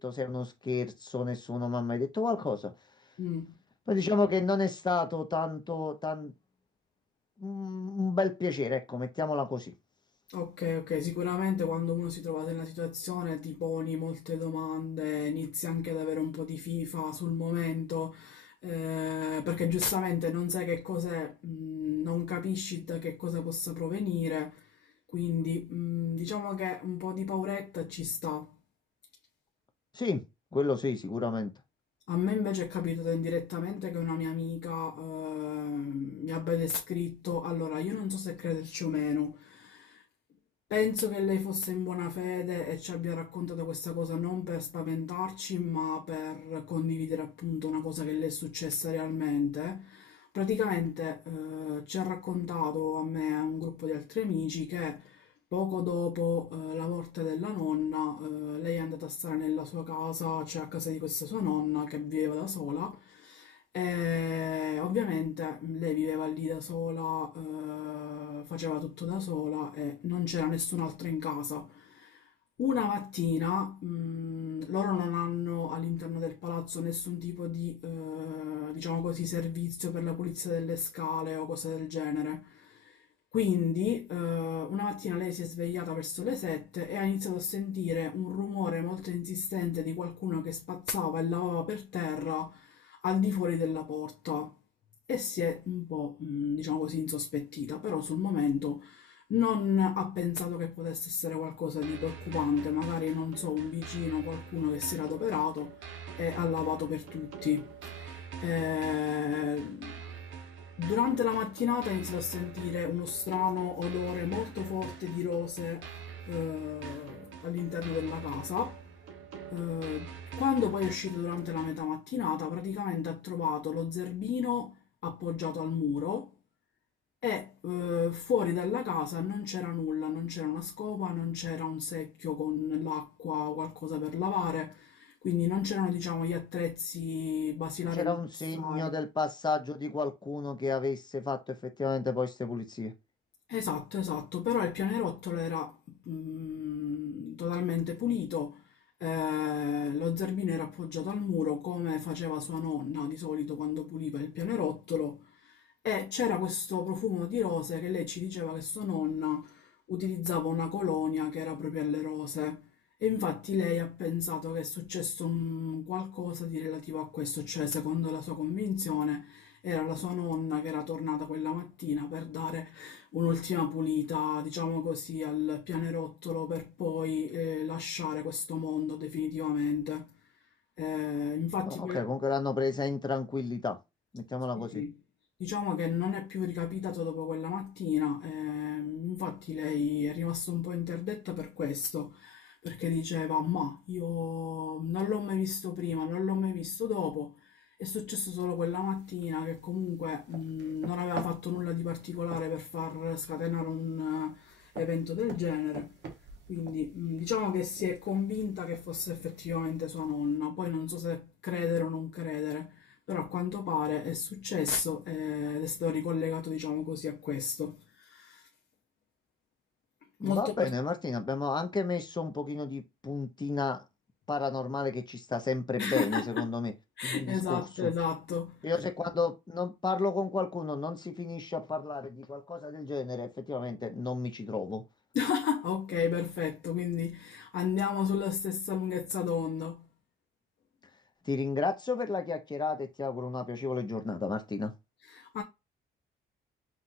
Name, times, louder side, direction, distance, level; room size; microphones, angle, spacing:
voice 1, 0.0-2.7 3.9-6.3 7.4-9.7 29.9-30.2 30.5-31.5 137.9-142.9 181.7-183.8 184.1-184.8 220.2-223.8 224.3-226.7 227.0-227.9 228.6-234.8 241.3-244.7, left 4 dB, 20° left, 0.8 m, -32 dB
voice 2, 3.2-3.5 10.3-24.8 25.1-28.6 32.1-40.0 40.7-72.3 72.6-83.1 83.3-94.5 95.1-110.0 110.8-118.8 119.5-124.8 125.0-126.3 127.2-138.2 138.5-138.9 143.5-145.8 146.0-148.6 149.0-162.7 163.0-180.1 180.8-182.0 184.6-184.9 185.4-206.0 206.5-218.5 220.2-220.7 225.8-226.5 227.0-228.7 235.1-239.9 245.0-245.4, left 8 dB, 60° left, 0.7 m, -32 dB
sound 1, 101.8-121.8, right 6 dB, 80° right, 0.9 m, -45 dB
sound 2, 198.6-210.4, right 4 dB, 60° right, 1.2 m, -49 dB
5.9 x 2.5 x 2.7 m
cardioid pair, 90°, 20 cm